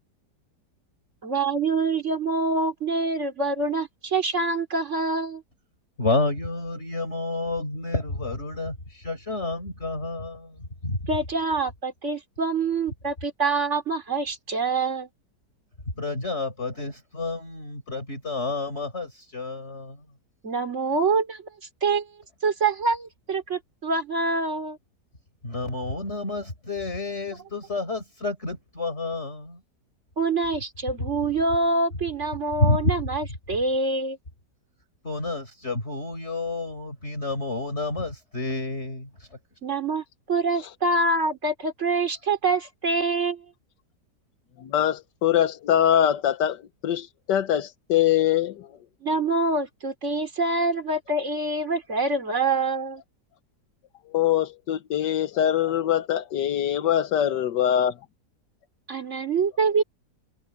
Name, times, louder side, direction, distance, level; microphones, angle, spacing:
voice 1, 1.2-5.4 11.1-15.1 20.4-21.4 21.8-22.1 22.4-24.8 30.2-34.2 39.6-43.5 49.0-53.0 58.9-59.8, right 3 dB, 40° right, 3.7 m, -25 dB
voice 2, 6.0-11.0 16.0-20.0 25.4-29.6 32.5-33.0 35.0-39.3, left 2 dB, 40° left, 5.5 m, -29 dB
voice 3, 44.6-48.7 54.1-58.0, left 10 dB, 85° left, 1.6 m, -23 dB
omnidirectional pair, 1.8 m